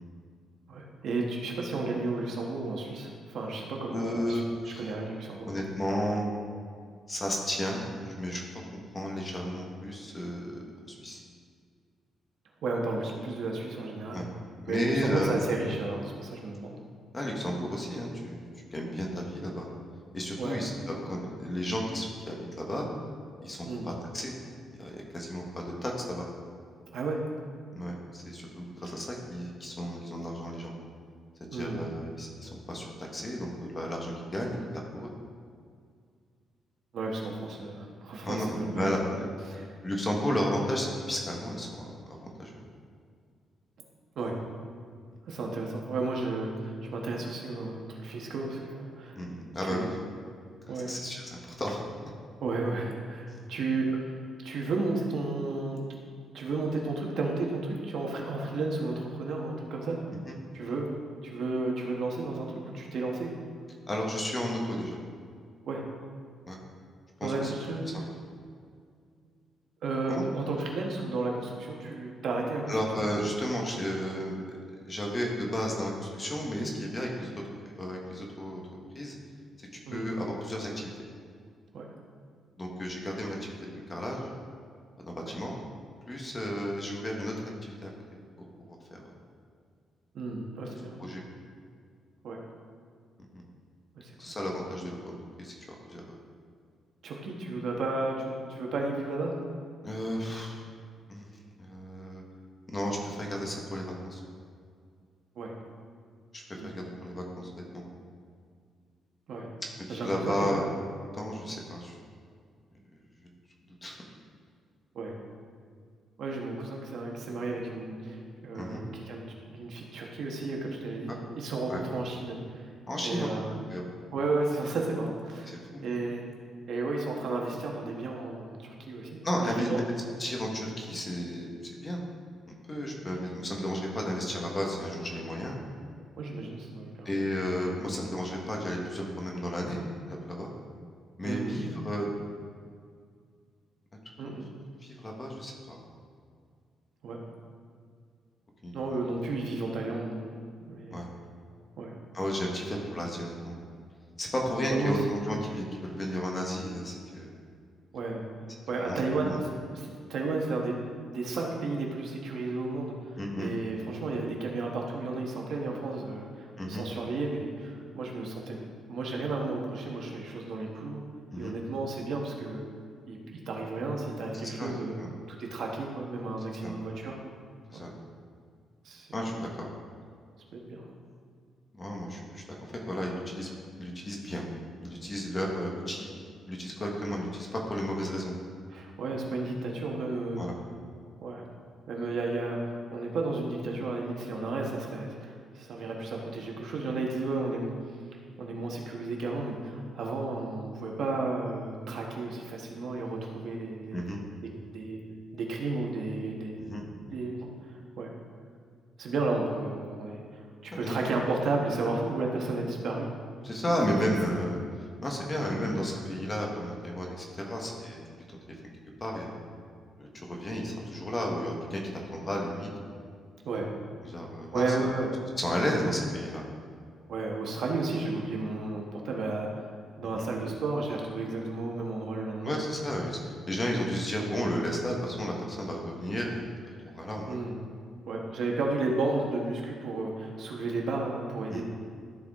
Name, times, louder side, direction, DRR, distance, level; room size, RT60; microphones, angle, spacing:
voice 1, 0.7-5.5 12.6-14.3 14.7-16.8 20.4-20.7 23.7-23.9 26.9-27.2 31.5-31.8 36.9-38.9 39.5-39.7 44.1-44.4 45.3-49.2 49.6-49.9 50.7-50.9 52.4-55.8 56.3-60.0 60.5-60.9 61.2-63.3 65.6-65.8 67.2-68.1 69.8-72.8 79.9-80.1 81.7-81.9 85.2-85.3 90.1-91.0 92.2-92.4 93.9-94.1 97.0-99.4 105.3-105.5 106.5-106.7 109.3-109.5 109.9-110.7 114.9-115.2 116.2-122.7 123.0-123.5 124.1-125.6 125.8-126.2 126.7-129.8 133.1-133.2 136.2-137.1 141.2-141.7 144.2-144.5 147.0-147.2 148.7-150.3 150.6-151.0 151.8-151.9 154.7-155.0 157.9-158.2 158.7-160.8 161.1-168.6 168.9-171.0 171.4-172.6 173.1-175.0 175.3-177.2 177.7-177.9 178.8-179.1 180.5-180.9 186.8-186.9 188.7-190.4 191.2-191.5 191.9-197.7 198.4-204.1 204.4-205.0 205.3-206.6 206.9-208.1 209.0-213.1 213.9-214.0 223.4-223.7 224.5-225.1 227.1-229.7 230.0-232.5 237.3-237.6 238.1-241.6, right 3 dB, 65° right, 0 dB, 1.3 m, -33 dB
voice 2, 3.9-4.9 5.4-6.2 7.1-8.4 8.9-11.2 14.1-14.3 14.6-15.4 17.1-19.7 20.1-22.9 23.4-24.3 24.8-26.3 27.7-30.7 31.4-35.1 38.2-39.2 39.8-42.6 49.1-49.9 50.8-51.8 60.3-60.4 63.9-65.0 66.5-66.6 67.2-67.5 70.1-70.2 72.7-74.6 74.8-77.3 77.7-78.6 78.9-79.1 79.9-80.9 82.6-83.5 83.9-84.3 85.0-85.5 86.1-87.3 87.8-87.9 88.6-89.0 91.0-91.2 93.3-93.4 94.2-96.0 99.8-100.6 101.1-101.3 101.6-102.2 102.7-104.2 106.3-107.8 109.9-110.6 111.2-112.0 113.6-114.0 118.5-118.8 121.1-121.2 121.7-121.8 122.9-123.3 123.7-123.8 125.5-125.8 129.2-129.7 130.2-132.0 132.5-135.6 137.0-140.5 141.2-142.1 144.8-145.8 148.6-148.7 150.9-151.1 152.1-153.7 154.2-157.4 158.7-159.4 163.2-163.5 166.6-166.8 171.3-171.5 174.6-174.7 175.0-175.1 176.6-176.7 177.7-177.9 179.1-179.7 181.7-182.4 182.9-183.5 183.8-184.4 184.8-186.1 186.5-188.3 190.4-190.6 203.9-204.2 206.6-206.8 210.7-210.9 213.4-214.6 215.0-218.0 219.0-219.4 220.0-222.7 224.0-224.9 225.4-226.4 230.1-230.3 232.4-237.4 241.5-241.6, equal, 20° left, 0 dB, 1.3 m, -33 dB
13.0 x 4.6 x 3.6 m, 2.1 s
cardioid pair, 140°, 0 cm